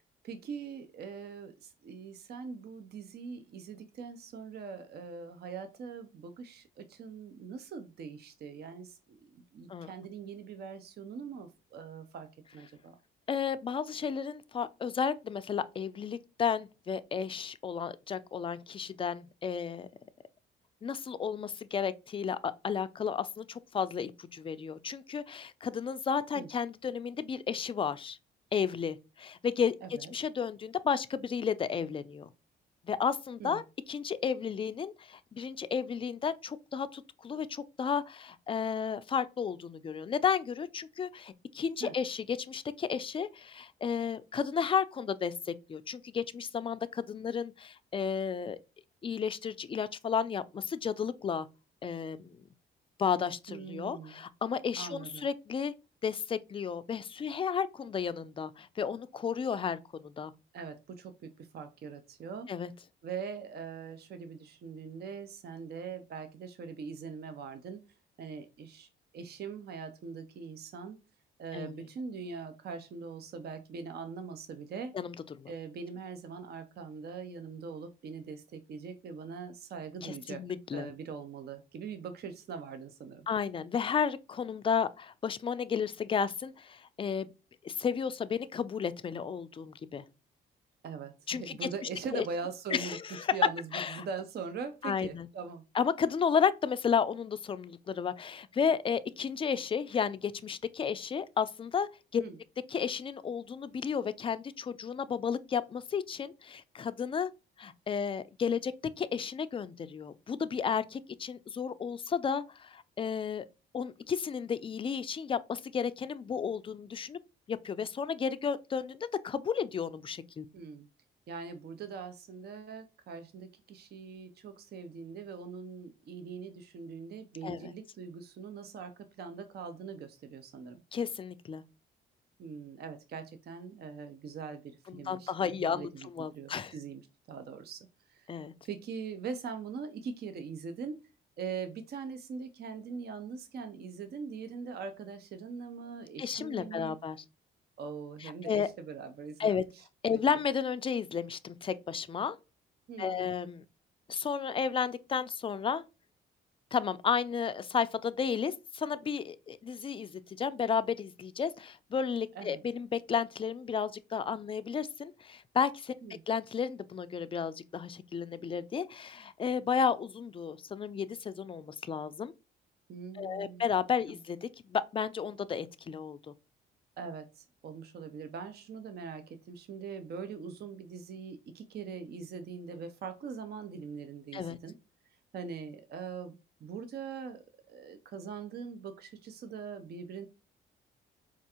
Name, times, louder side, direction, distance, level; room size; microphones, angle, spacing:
voice 1, 0.2-13.0 26.3-26.5 29.8-30.1 33.4-33.6 41.8-41.9 53.5-54.2 54.8-55.3 60.5-62.5 63.0-67.9 68.2-71.0 71.4-74.9 75.5-80.4 80.7-83.3 90.8-95.6 102.2-102.4 120.5-120.9 121.3-130.8 132.4-137.0 137.3-138.3 138.6-141.0 141.4-147.0 147.8-149.8 152.9-153.3 162.3-162.6 166.0-166.2 172.9-173.7 174.1-174.2 177.0-184.8 185.3-190.3, right 5 dB, 55° right, 0.6 m, -42 dB
voice 2, 13.3-19.9 20.8-28.2 28.5-29.7 30.1-32.3 32.8-33.6 33.9-48.6 49.0-51.5 51.8-52.4 53.0-55.7 56.0-60.3 62.5-62.7 71.5-71.9 74.9-75.5 80.0-80.9 83.3-87.3 87.6-90.0 91.3-91.6 92.1-92.2 92.7-93.4 93.7-94.0 94.8-95.3 95.7-102.2 102.7-107.3 107.6-113.5 113.7-117.2 117.5-120.4 127.4-127.7 130.9-131.6 134.9-136.7 138.3-138.5 146.2-147.2 148.2-148.7 149.4-149.6 150.0-152.4 153.0-153.6 154.1-155.8 156.7-165.9 166.3-172.3 173.1-176.3 184.3-184.6, left 7 dB, 25° left, 0.3 m, -33 dB
4.4 x 2.4 x 2.8 m
cardioid pair, 90°, 20 cm